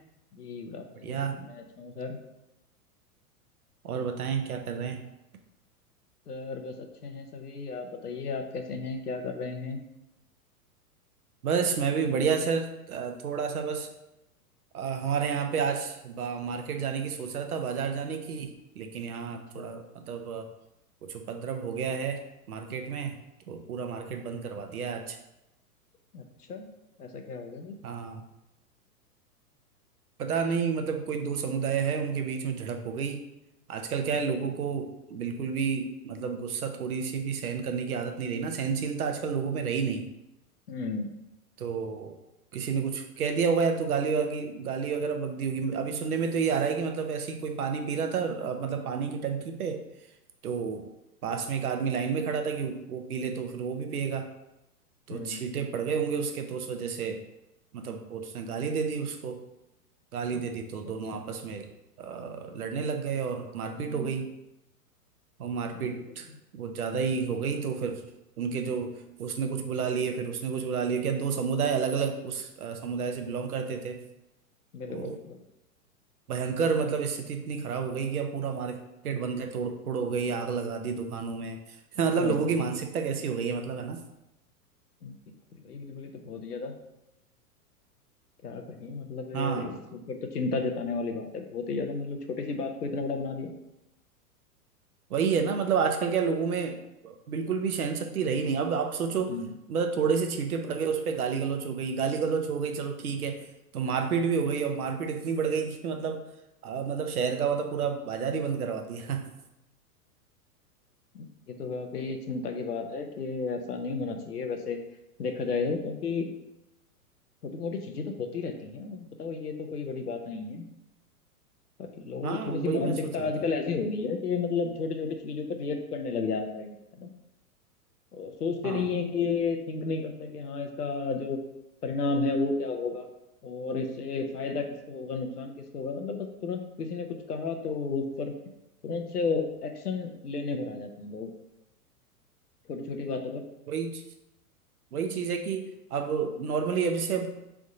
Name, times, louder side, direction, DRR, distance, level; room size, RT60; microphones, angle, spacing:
voice 1, 0.3-2.2 6.3-9.8 19.3-19.7 26.1-26.7 27.0-27.8 40.7-41.1 55.1-55.4 60.3-60.4 60.8-61.2 63.8-64.1 65.8-66.0 74.7-75.4 82.2-82.6 85.0-85.2 85.6-86.7 88.4-93.5 99.3-99.5 111.5-114.8 115.2-116.3 117.4-120.7 121.8-127.1 128.1-131.4 131.8-133.1 133.4-138.3 138.8-141.3 142.7-143.4, left 4 dB, 80° left, 5 dB, 0.8 m, -33 dB
voice 2, 1.0-1.4 3.8-5.0 11.4-13.9 14.7-20.5 21.0-22.2 22.5-23.2 23.5-25.2 27.8-28.2 30.2-33.2 33.7-40.1 41.6-42.1 42.5-49.8 50.4-50.9 51.2-54.3 55.1-57.2 57.7-59.4 60.1-61.7 62.0-64.3 65.4-66.3 66.5-68.0 68.4-68.9 69.2-74.0 74.9-75.2 76.3-78.8 79.0-81.6 82.0-84.0 89.3-89.7 95.1-99.3 99.7-103.4 103.7-106.2 106.6-109.2 122.2-123.3 128.6-128.9 143.7-144.0 144.9-147.3, right 6 dB, 70° right, 5 dB, 0.8 m, -30 dB
3.6 x 3.5 x 3.9 m, 0.89 s
figure-of-eight pair, 105°, 45 cm